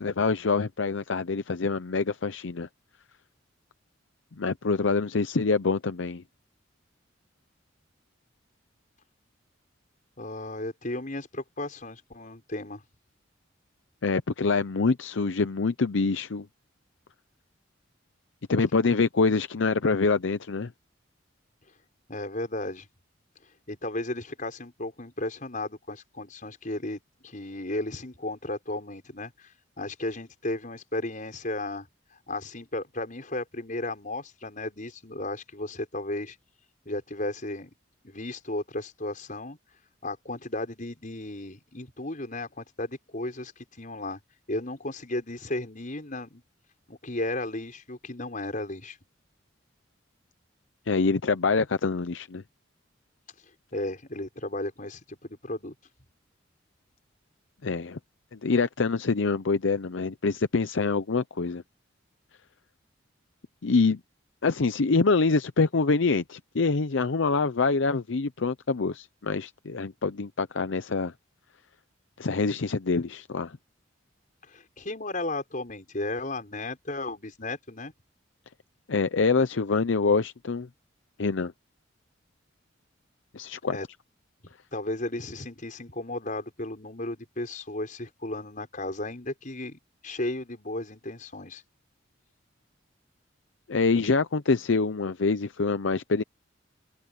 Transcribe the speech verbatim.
Levar os jovens pra ir na casa dele e fazer uma mega faxina. Mas por outro lado, eu não sei se seria bom também. Ah, eu tenho minhas preocupações com o tema. É, porque lá é muito sujo, é muito bicho. E também podem ver coisas que não era pra ver lá dentro, né? É verdade. E talvez eles ficassem um pouco impressionados com as condições que ele, que ele se encontra atualmente, né? Acho que a gente teve uma experiência assim, para mim foi a primeira amostra, né, disso. Acho que você talvez já tivesse visto outra situação, a quantidade de, de entulho, né, a quantidade de coisas que tinham lá. Eu não conseguia discernir na, o que era lixo e o que não era lixo. E aí ele trabalha catando lixo, né? É, ele trabalha com esse tipo de produto. É, Iraquitã não seria uma boa ideia, não, mas a gente precisa pensar em alguma coisa. E, assim, se Irmã Lins é super conveniente. E a gente arruma lá, vai, grava o vídeo, pronto, acabou-se. Mas a gente pode empacar nessa, nessa resistência deles lá. Quem mora lá atualmente? Ela, a neta, o bisneto, né? É, ela, Silvânia, Washington, Renan. Esses É, quatro. talvez ele se sentisse incomodado pelo número de pessoas circulando na casa, ainda que cheio de boas intenções. É, e já aconteceu uma vez e foi uma má experiência.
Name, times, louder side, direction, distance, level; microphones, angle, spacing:
voice 1, 0.0-2.7 4.4-6.2 14.0-16.5 18.5-20.7 50.9-52.4 57.6-58.0 58.3-61.6 63.6-64.0 64.4-71.1 72.2-73.5 78.9-80.7 81.2-81.5 83.3-83.8 93.7-96.2, left 4 dB, 75° left, 0.7 m, -25 dB
voice 2, 10.2-12.8 22.1-22.9 23.7-29.5 29.8-31.9 32.3-36.4 36.9-37.7 38.0-39.6 40.0-43.5 43.8-44.2 44.5-46.4 46.9-49.0 53.7-55.7 74.5-77.9 83.7-83.9 84.7-91.6, left 2 dB, 40° left, 5.9 m, -34 dB
head